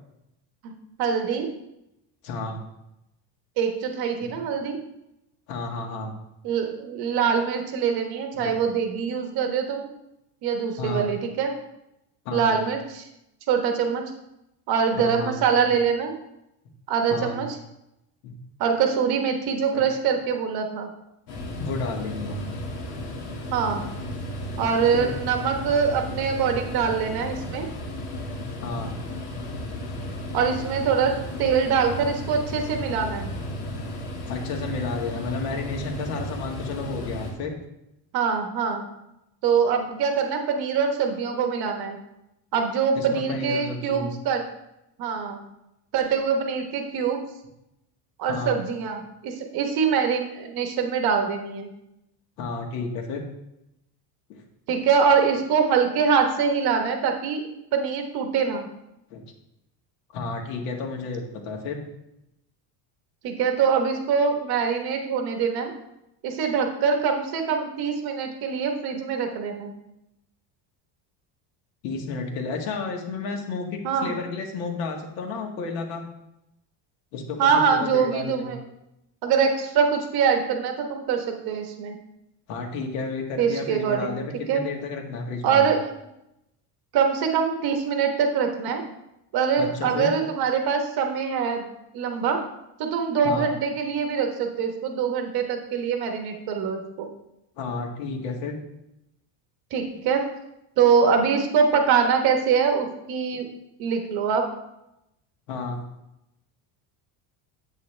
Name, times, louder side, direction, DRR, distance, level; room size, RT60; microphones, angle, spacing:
voice 1, 1.0-1.5 3.6-4.8 6.4-9.9 10.4-11.5 12.3-13.1 13.5-14.1 14.7-16.1 16.9-17.5 18.6-20.9 23.5-23.9 24.6-27.7 30.3-31.1 31.4-33.3 38.1-38.8 39.4-42.0 42.5-44.4 45.0-45.4 45.9-47.2 48.2-51.7 54.7-57.4 57.7-58.7 63.2-65.7 66.2-69.7 73.8-74.2 77.4-78.6 79.2-81.9 83.4-84.2 84.5-84.6 85.4-85.9 86.9-88.8 89.3-91.6 91.9-92.4 92.8-97.1 99.7-100.3 100.8-103.5 103.8-104.5, right 6 dB, 55° right, 4 dB, 1.3 m, -24 dB
voice 2, 2.2-2.6 4.2-4.3 5.5-6.1 8.3-8.6 10.8-11.1 12.3-12.6 15.0-15.4 17.1-17.4 18.2-18.3 19.7-19.8 21.6-22.4 24.9-25.1 28.6-29.0 34.3-37.5 43.0-44.1 48.2-48.6 52.4-53.2 54.3-54.4 59.1-59.2 60.1-61.8 71.8-76.0 77.1-78.5 82.5-85.7 89.6-90.1 93.2-93.5 97.6-98.6 105.5-105.8, left 4 dB, 85° left, 2 dB, 1.9 m, -32 dB
sound 1, 21.3-37.3, left 1 dB, 55° left, 2.3 m, -34 dB
8.2 x 8.1 x 3.3 m, 0.86 s
cardioid pair, 150°, 46 cm